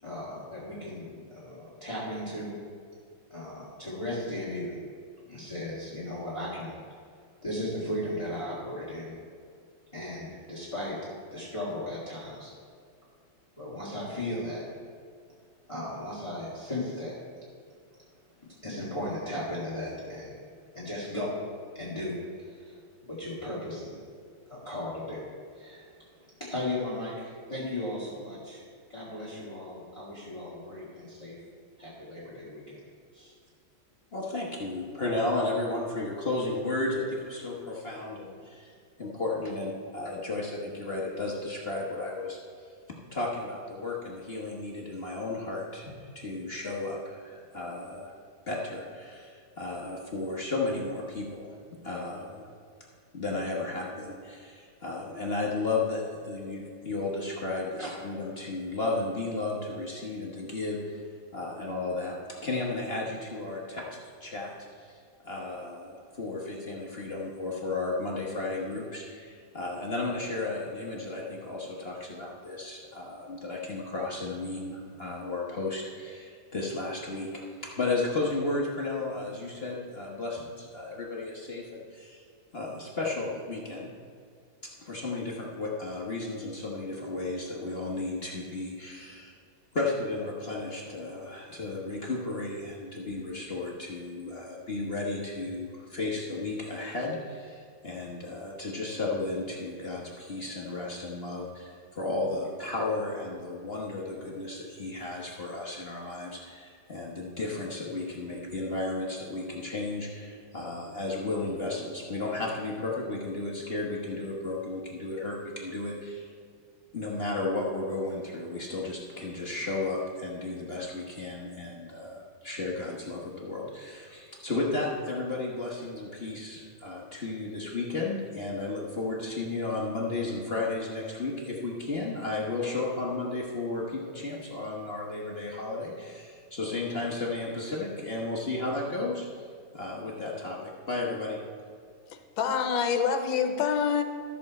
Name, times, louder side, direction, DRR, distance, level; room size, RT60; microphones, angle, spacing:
voice 1, 0.0-2.5 3.3-4.8 5.3-6.8 7.4-9.2 9.9-12.5 13.6-14.6 15.7-17.2 18.6-20.4 20.7-21.3 21.7-22.8 23.1-24.0 24.5-25.3 25.5-25.9 26.4-28.6 28.9-31.4 31.8-32.8 33.1-33.3 57.8-57.9, left 1 dB, 15° left, -8 dB, 2.1 m, -36 dB
voice 2, 34.1-38.7 39.0-42.7 43.1-48.2 48.5-52.5 53.1-61.1 61.3-62.2 62.4-63.8 64.2-82.2 82.5-83.9 84.8-89.3 89.7-116.3 116.9-139.5 139.7-141.4, left 2 dB, 35° left, -3 dB, 1.2 m, -34 dB
voice 3, 142.1-144.0, left 7 dB, 80° left, 7 dB, 1.6 m, -26 dB
13.5 x 7.1 x 4.3 m, 2.3 s
omnidirectional pair, 2.1 m